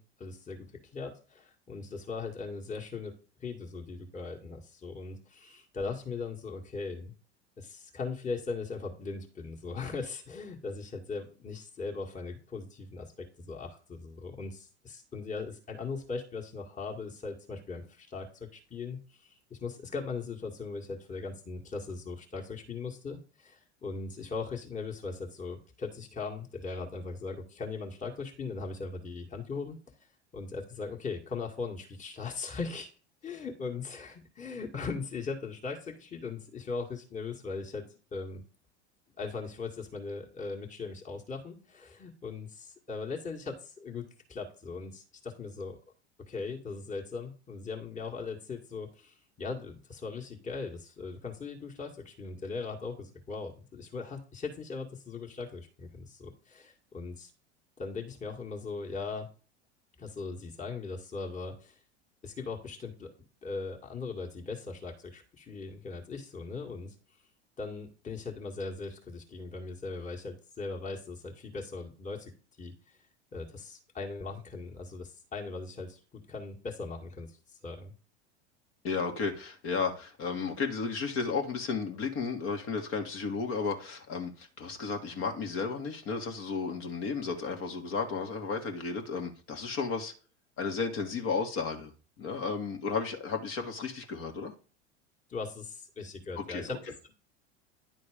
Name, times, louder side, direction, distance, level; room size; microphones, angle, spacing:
voice 1, 0.0-3.2 3.4-7.1 7.6-29.8 30.3-32.9 33.2-38.4 39.2-45.8 46.3-57.3 57.8-59.3 60.0-61.8 62.2-63.1 63.4-67.0 67.6-72.7 73.3-77.4 77.6-77.9 95.3-96.8, left 4 dB, 20° left, 1.8 m, -39 dB
voice 2, 78.8-90.1 90.6-91.9 92.2-94.5 96.4-96.7, left 5 dB, 45° left, 1.7 m, -33 dB
10.5 x 3.8 x 5.0 m
figure-of-eight pair, 80°, 35 cm